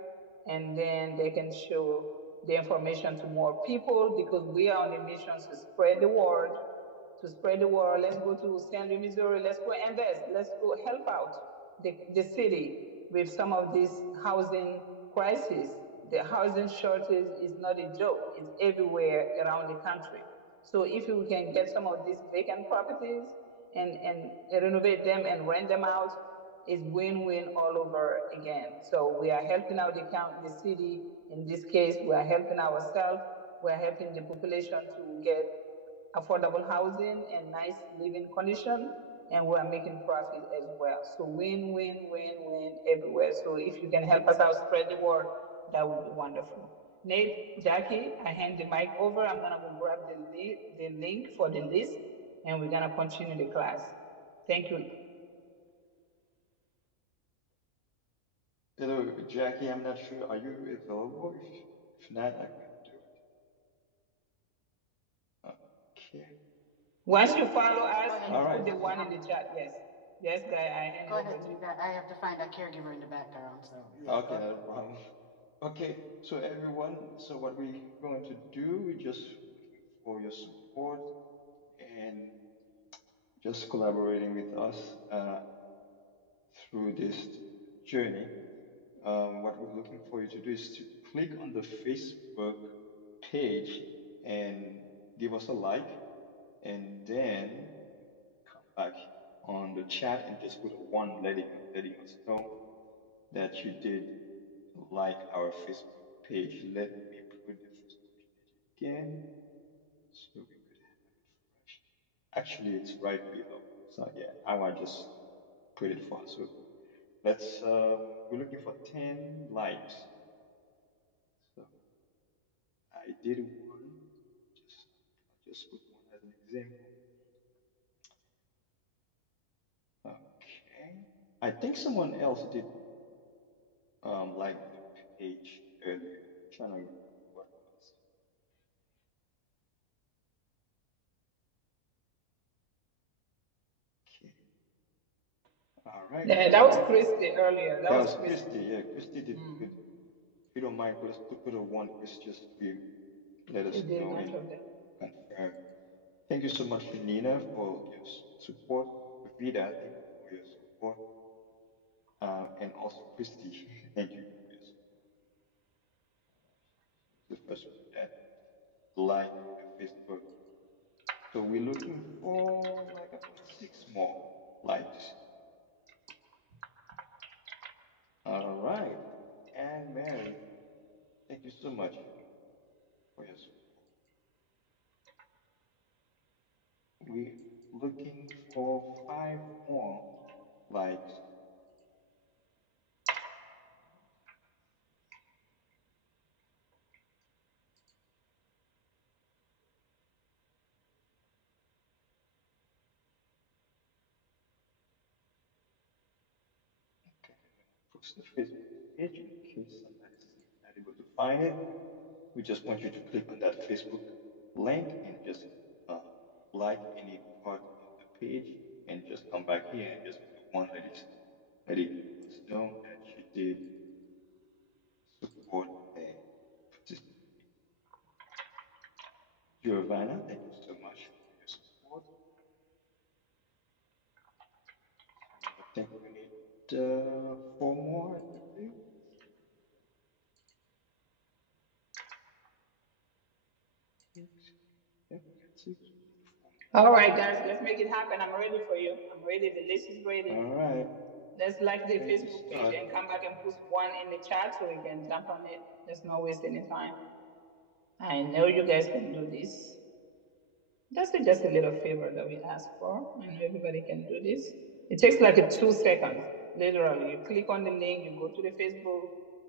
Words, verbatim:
and then they can show the information to more people, because we are on a mission to spread the word, to spread the word. Let's go to Saint Louis, Missouri. Let's go invest. Let's go help out the, the city with some of this housing crisis. The housing shortage is not a joke. It's everywhere around the country. So if we can get some of these vacant properties and, and renovate them and rent them out, it's win-win all over again. So we are helping out the county, the city. In this case, we are helping ourselves. We are helping the population to get affordable housing and nice living condition, and we are making profit as well. So win, win, win, win everywhere. So if you can help us out, spread the word, that would be wonderful. Nate, Jackie, I hand the mic over. I'm gonna go grab the, li the link for the list, and we're gonna continue the class. Thank you. Hello, Jackie, I'm not sure, are you available? If, if not, I can do it. Okay. Once you follow us, you All right. put the one in the chat, yes. Yes, Guy, I hand Go ahead, do that. I have to find a caregiver in the background, so. Yeah. Okay, no problem. Okay, so everyone, so what we're going to do, we just for your support and just collaborating with us uh, through this journey. Um, what we're looking for you to do is to click on the Facebook page and give us a like, and then come back on the chat and just put a one, letting letting us know that you did like our Facebook page. Let me put the Facebook page again so we could have it fresh. Actually, it's right below. So yeah, I want to just put it for us. So let's. Uh, we're looking for ten likes. So I did one. Just just put one as an example. Okay. I think someone else did um, like the page earlier. I'm trying to remember what it was. Okay. All right. Yeah, that was Christy earlier. That, that was, was Christy. Christy. Yeah, Christy did mm. good. If you don't mind, put us put a one. It's just you let us it know and confirm. Thank you so much, Nina, for your support. Vida, thank you for your support. Uh, and also Christy, thank you for your support. The first one that like the Facebook. So we're looking for like about six more likes. All right, and Mary, thank you so much for your support. We're looking for five more likes. The Facebook page in case somebody's not able to find it. We just want you to click on that Facebook link and just uh, like any part of the page and just come back here and just put one let it, let it know that you did support and participate. Giovanna, thank you so much for your support. I think we need Uh, four more, I believe. Yep, six. All right, guys, let's make it happen. I'm ready for you. I'm ready. The list is ready. All right. Let's like the Facebook page and come back and put one in the chat so we can jump on it. Let's not waste any time. I know you guys can do this. That's just a little favor that we ask for. I know everybody can do this. It takes like a two seconds. Literally, you click on the link, you go to the Facebook,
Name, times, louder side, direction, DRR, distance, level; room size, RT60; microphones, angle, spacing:
voice 1, 0.5-2.0 2.4-6.5 7.2-11.3 11.8-12.7 13.1-14.8 15.1-15.7 16.1-20.2 20.7-23.3 23.7-26.1 26.7-31.0 31.3-33.2 33.6-35.5 36.1-38.9 39.3-45.3 45.7-46.7 47.0-51.9 52.4-53.8 54.5-54.9 67.1-69.7 70.2-71.2 146.2-148.0 149.4-149.8 153.7-154.6 171.1-171.2 177.5-177.7 180.2-180.3 193.1-193.3 228.3-228.5 229.0-229.1 235.4-235.5 241.9-242.2 246.7-250.4 251.4-255.6 255.9-256.9 258.0-259.7 260.9-264.5 264.9-266.2 266.5-269.1, right 6 dB, 60° right, 7 dB, 1.3 m, -29 dB
voice 2, 58.8-61.4 62.1-62.5 65.4-65.6 66.0-66.3 68.3-68.9 74.1-75.1 75.6-79.4 80.0-81.0 81.8-82.3 83.4-85.4 86.5-87.4 87.9-88.3 89.0-90.9 91.1-92.6 93.2-93.8 94.2-94.8 95.2-96.0 96.6-97.7 98.5-99.0 99.4-101.5 101.7-102.0 102.3-102.5 103.3-104.1 104.7-105.8 106.2-107.6 108.8-109.2 110.1-110.4 111.7-111.8 112.3-113.6 114.0-115.1 115.8-116.5 117.2-120.0 121.6-121.7 122.9-123.5 123.8-123.9 124.7-124.8 125.5-125.6 126.2-126.7 130.0-131.1 131.4-132.7 134.0-134.7 135.2-136.1 136.6-136.9 137.3-137.4 144.2-144.3 145.9-146.3 146.6-146.9 147.9-149.7 150.6-151.2 151.4-152.8 153.5-154.3 155.0-155.6 156.3-158.9 159.4-159.9 160.3-160.6 160.8-161.0 162.2-164.2 164.6-164.7 167.5-167.6 167.9-168.1 169.0-169.3 169.8-170.2 171.3-173.1 173.4-174.3 174.6-175.1 178.2-179.0 179.5-180.4 181.3-182.0 183.2-183.5 187.0-187.3 187.7-188.3 188.5-190.0 190.7-191.2 208.0-208.5 209.0-209.2 209.6-209.8 210.6-211.6 212.3-214.0 214.5-215.4 215.9-216.0 216.5-217.7 218.2-218.4 218.9-220.2 220.5-221.0 221.7-221.9 222.3-223.6 225.5-226.2 226.9-227.0 229.6-230.4 230.7-231.1 231.5-231.6 231.8-232.0 235.7-236.3 236.7-238.2 238.6-238.8 244.2-244.3 245.1-245.2 245.7-245.8 246.8-246.9 250.3-250.9 252.0-252.8, left 3 dB, 80° left, 6 dB, 1.6 m, -36 dB
voice 3, 68.1-69.2 71.1-74.4, left 2 dB, 50° left, 4 dB, 1.4 m, -39 dB
27.5 x 23.5 x 4.5 m, 2.4 s
omnidirectional pair, 1.6 m